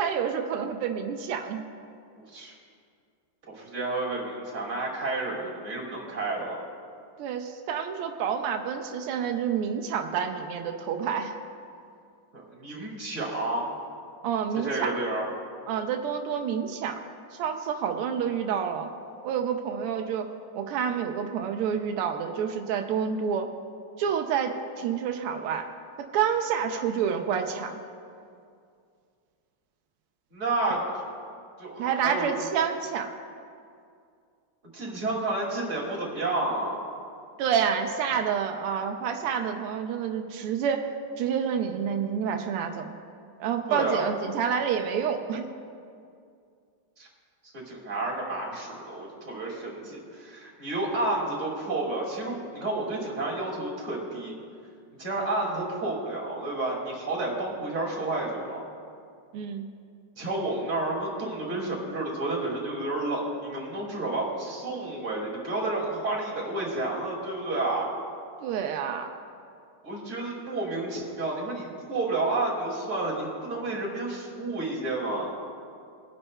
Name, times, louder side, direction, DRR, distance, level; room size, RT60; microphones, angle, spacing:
voice 1, 0.0-1.7 7.2-11.3 14.2-15.0 15.7-17.0 17.4-18.9 19.2-20.3 20.5-23.5 24.0-25.7 26.1-27.8 31.8-33.1 37.4-40.9 41.2-42.9 43.4-45.5 59.3-59.7 68.4-69.1, right 7 dB, 90° right, 5 dB, 1.6 m, -28 dB
voice 2, 3.5-6.6 12.3-13.6 14.5-15.3 30.3-30.8 31.6-32.5 34.7-36.8 43.7-44.0 47.0-47.1 47.5-54.4 55.0-58.6 60.2-67.9 69.8-75.3, right 2 dB, 35° right, -4 dB, 2.5 m, -30 dB
21.5 x 9.8 x 2.2 m, 2.3 s
omnidirectional pair, 2.4 m